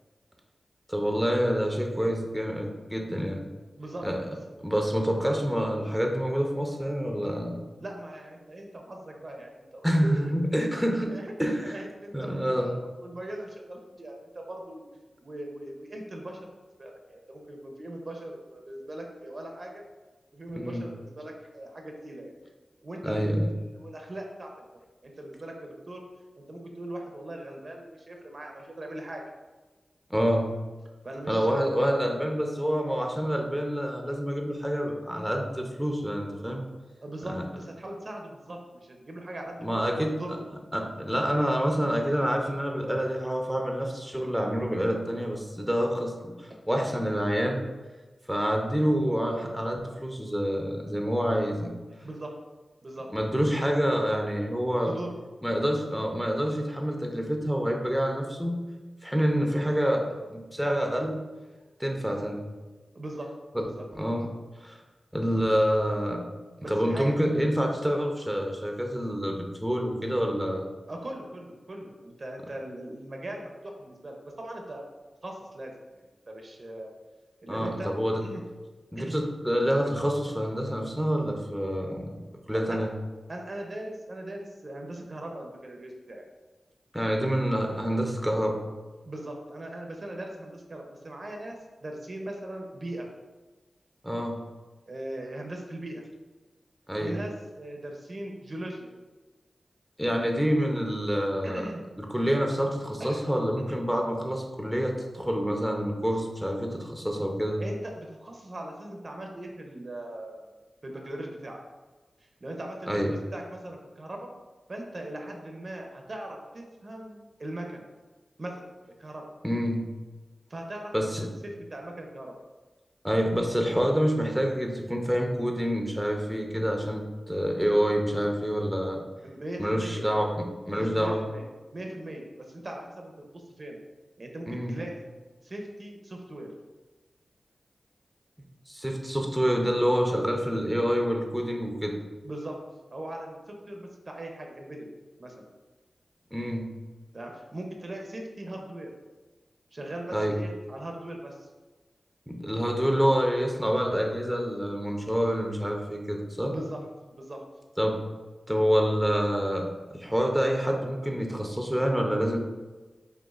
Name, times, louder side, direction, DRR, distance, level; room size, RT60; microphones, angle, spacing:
voice 1, 0.9-3.4 4.0-4.2 4.6-7.6 9.8-11.8 12.1-12.7 20.5-20.8 23.0-23.5 30.1-30.5 31.3-36.6 37.3-37.4 39.6-40.2 40.7-47.6 48.3-51.7 53.1-54.9 55.4-58.6 59.0-61.2 61.8-62.4 63.5-63.7 63.9-64.3 64.6-64.8 65.1-66.2 66.7-70.6 77.5-78.2 78.9-82.1 82.5-82.9 86.9-88.6 94.0-94.4 96.9-97.2 100.0-101.7 102.0-107.6 112.9-113.1 119.4-119.8 120.9-121.3 123.0-129.0 129.6-131.2 134.5-134.8 138.7-142.0 146.3-146.7 150.1-150.3 152.3-156.5 157.8-158.0 158.5-162.4, equal, 5° right, 2 dB, 0.7 m, -27 dB
voice 2, 3.8-4.4 7.8-10.3 11.1-14.8 15.2-16.5 16.8-19.8 20.3-22.3 22.8-24.6 25.0-26.0 26.4-29.3 31.0-31.9 37.0-40.4 52.0-52.3 52.8-53.1 54.9-55.2 62.9-63.3 63.6-63.8 66.6-67.2 70.9-74.9 75.2-75.9 76.3-76.9 77.4-77.9 78.2-78.4 79.0-79.2 82.7-82.8 83.3-86.2 89.0-93.1 94.9-96.0 97.0-98.9 101.4-101.8 103.0-103.2 103.7-103.8 107.4-110.5 110.8-111.6 112.4-114.3 114.7-117.8 118.4-118.6 119.0-119.3 120.5-120.9 121.4-122.3 129.2-130.1 130.7-131.4 131.7-133.8 134.2-135.1 135.4-136.5 142.2-142.6 142.9-144.9 145.2-145.4 147.1-148.9 149.7-151.5 156.5-156.8 157.1-157.4, right 1 dB, 50° right, 2 dB, 0.7 m, -39 dB
6.4 x 2.6 x 2.5 m, 1.2 s
cardioid pair, 50°, 0 cm